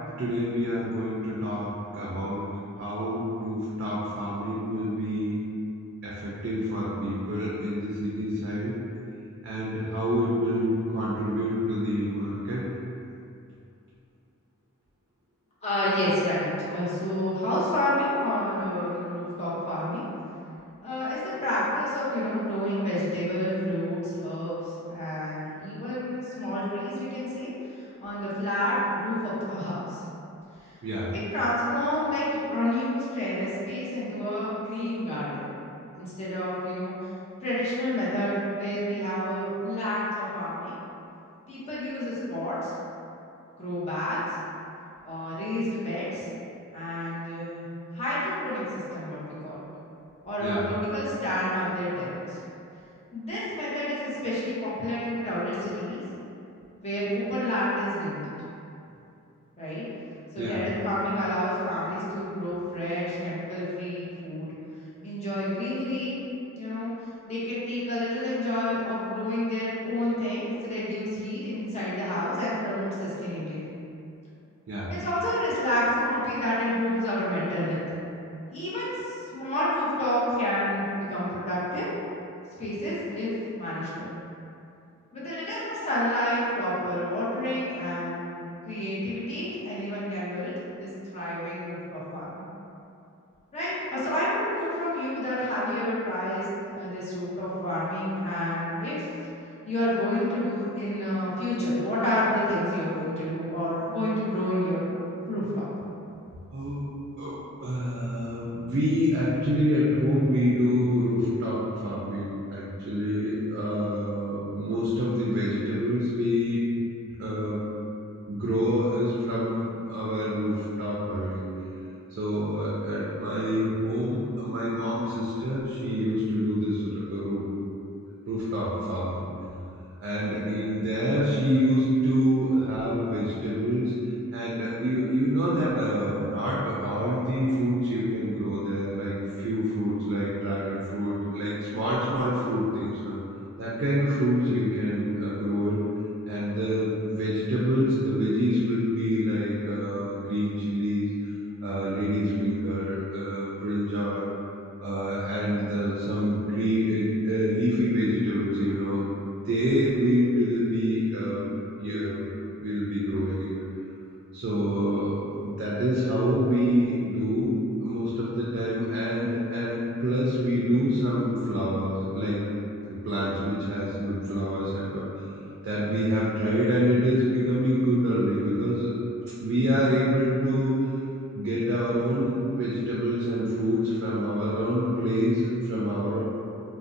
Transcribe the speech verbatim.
Today we are going to talk about how rooftop farming will be effective for people in the city side and how it will contribute to the market. Uh, yes, right. Uh, so, house farming or uh, you know rooftop farming uh, is the practice of you know growing vegetable, fruits, herbs, and even small trees. We can say on the flat roof of a house. Yeah, It transformed like unused terrace space into a green garden instead of you know traditional method where we have a land for farming. People use spots, grow bags, uh, raised beds, and uh, hydroponic system, what we call, or a yeah, vertical stand on their terrace. This method is especially popular in crowded cities where open land is limited, right? So yeah, terrace farming allows families to grow fresh, chemical free food, enjoy greenery. You know, they can take a little enjoy of growing their own things, reduce heat inside the house, and promote sustainability. yeah, It's also a relaxing routine that improves our mental health. Even small rooftops can become productive spaces if managed well. With a little more sunlight, proper watering, and creativity, anyone can build this thriving rooftop farming. Right? Uh, So I want to know from you that have you ever tried uh, this rooftop farming, and if you are going to do in uh, future, what are the things you are going to do or going to grow in your rooftop? Oh, oh, uh, we actually at home we do rooftop farming. Actually, uh, most of the vegetables we uh, grow is from our rooftop only. So uh, at my home, my mom's sister, she used to do this r- roof rooftop farming, and in there she used to have vegetables. And you you know that uh, not all the fruits you can grow there, like few fruits like dragon fruit, like small small fruit things, no, that kind of fruits you can uh, grow it. And the vegetables, the veggies will be like uh, green chilies, uh, lady's finger, uh, brinjal, uh, and the some green uh, uh, leafy vegetables, you know, they we will be uh, yeah, will be growing it. So that is how we do most of the time. And and plus we do some flowers, like plants which has good flowers and all, that we have tried, and it is becoming good only because we are able to get our own vegetables and fruits from our own place, from our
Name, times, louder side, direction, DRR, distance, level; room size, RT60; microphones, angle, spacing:
voice 1, 0.2-2.5 2.8-5.4 6.0-8.7 9.4-12.7 18.7-18.8 30.8-31.1 50.4-50.9 55.6-55.8 60.4-60.6 61.2-61.4 74.7-74.9 75.7-75.9 106.5-106.9 107.2-116.6 117.2-117.6 118.3-121.4 122.1-127.4 128.3-129.3 130.0-133.9 134.3-143.2 143.6-145.9 146.3-151.1 151.6-154.3 154.8-161.4 161.8-162.2 162.6-163.5 164.3-167.5 167.8-172.4 173.0-175.1 175.6-178.9 179.4-180.9 181.3-186.2, equal, 55° right, -6 dB, 0.3 m, -27 dB
voice 2, 15.6-20.1 20.8-27.5 27.8-30.0 31.3-35.4 35.9-36.9 37.4-40.8 41.5-42.7 43.6-44.2 45.0-46.2 46.7-47.7 47.9-48.6 48.9-49.6 50.2-52.4 53.1-56.0 56.8-58.3 59.6-59.8 60.3-64.5 65.0-66.2 66.5-66.9 67.2-73.7 74.9-77.8 78.5-81.9 82.6-84.1 85.1-92.4 93.5-99.0 99.7-104.8 105.3-105.7, left 1 dB, 30° left, -9 dB, 0.6 m, -29 dB
2.5 x 2.0 x 2.5 m, 2.6 s
head